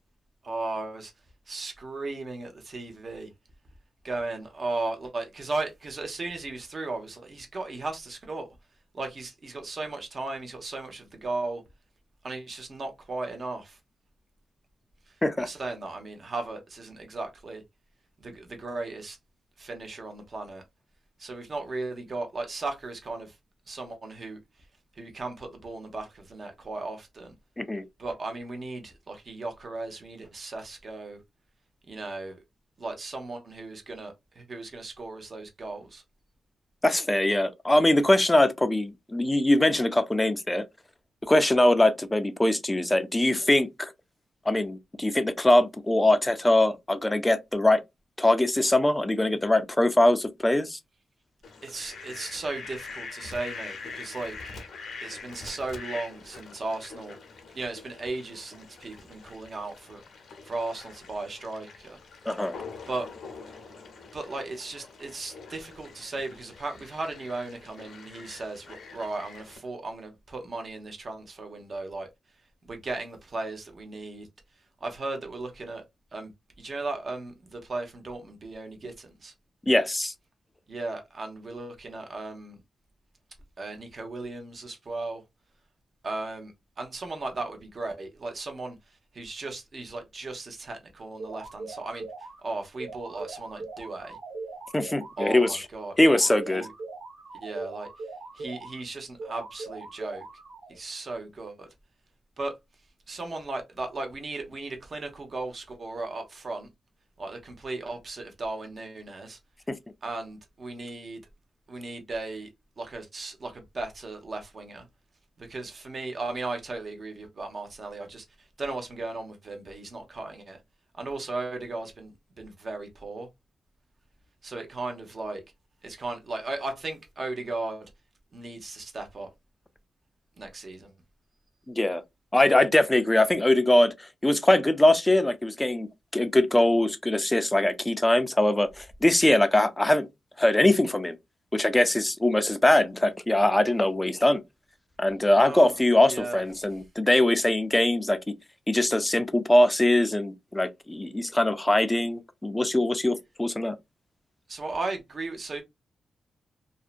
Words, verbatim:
oh, I was screaming at the T V, going, oh, like, because I, because as soon as he was through, I was like, he's got, he has to score. Like, he's he's got so much time, he's got so much of the goal, and it's just not quite enough. I'm saying that, I mean, Havertz isn't exactly the the greatest finisher on the planet, so we've not really got, like, Saka is kind of someone who who can put the ball in the back of the net quite often. Mm-hmm. But I mean, we need like a Gyökeres, we need a Sesko, you know, like someone who is gonna who is gonna score us those goals. That's fair, yeah. I mean, the question I'd probably you you mentioned a couple names there. The question I would like to maybe pose to you is that, do you think, I mean, do you think the club or Arteta are going to get the right targets this summer? Are they going to get the right profiles of players? It's it's so difficult to say, mate, because like it's been so long since Arsenal, you know, it's been ages since people have been calling out for, for Arsenal to buy a striker. Uh-huh. But but like it's just it's difficult to say, because apparently we've had a new owner come in and he says, right, I'm gonna for, I'm gonna put money in this transfer window. Like, we're getting the players that we need. I've heard that we're looking at um, do you know that um the player from Dortmund, Bjorn Gittens? Yes. Yeah, and we're looking at um, uh, Nico Williams as well, um, and someone like that would be great. Like someone who's just who's like just as technical on the left hand side. I mean, oh, if we bought like someone like Doué, oh he was my God. he was so good. Yeah, like he he's just an absolute joke. He's so good, but someone like that, like we need we need a clinical goal scorer up front, like the complete opposite of Darwin Núñez. And we need we need a like a like a better left winger, because for me, I mean, I totally agree with you about Martinelli. I just don't know what's been going on with him, but he's not cutting it. And also Odegaard's been been very poor. So it kind of like it's kind of like I, I think Odegaard needs to step up next season. Yeah, I I definitely agree. I think Odegaard, he was quite good last year. Like, he was getting good goals, good assists, like at key times. However, this year, like I, I haven't heard anything from him, which I guess is almost as bad. Like, yeah, I didn't know what he's done. And uh, I've got a few Arsenal yeah. friends, and they always say in games, like he, he just does simple passes and like he, he's kind of hiding. What's your what's your thoughts on that? So I agree with so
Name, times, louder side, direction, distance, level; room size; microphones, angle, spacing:
voice 1, 0.4-1.1 1.5-3.3 4.0-8.5 8.9-11.6 12.2-13.8 15.1-17.6 18.2-19.2 19.6-20.6 21.2-23.3 23.7-24.4 25.0-27.3 28.0-31.2 31.9-32.4 32.8-36.0 51.6-54.3 55.0-57.2 57.5-60.0 60.4-62.0 62.9-63.1 64.1-72.1 72.6-74.3 74.8-75.8 76.1-76.3 76.6-79.3 80.7-82.6 83.6-85.2 86.0-88.8 89.1-92.0 92.4-94.2 95.2-95.9 96.5-96.7 97.4-97.9 98.3-100.2 100.7-101.7 102.4-102.5 103.1-106.7 107.2-109.4 110.0-111.2 111.7-112.5 112.8-114.9 115.4-120.6 120.9-123.3 124.4-125.4 125.8-127.9 128.3-129.3 130.4-130.9 145.3-145.7 146.0-146.4 154.5-155.6, right 2 dB, 45° right, 0.8 m, -36 dB
voice 2, 36.8-40.6 41.3-43.9 44.5-47.8 48.2-50.8 62.3-62.5 79.7-80.1 94.7-95.6 96.0-96.7 109.7-109.8 131.7-132.0 132.3-133.9 134.2-140.1 140.4-141.2 141.5-144.4 145.0-148.2 148.7-153.8, left 1 dB, 15° left, 0.4 m, -22 dB
Fowl, 51.4-69.6, left 4 dB, 70° left, 0.7 m, -44 dB
sound 1, 91.2-92.4 92.8-95.6 96.0-98.8 99.2-100.8, right 3 dB, 80° right, 1.1 m, -41 dB
2.6 x 2.1 x 2.4 m
cardioid pair, 80°, 0 cm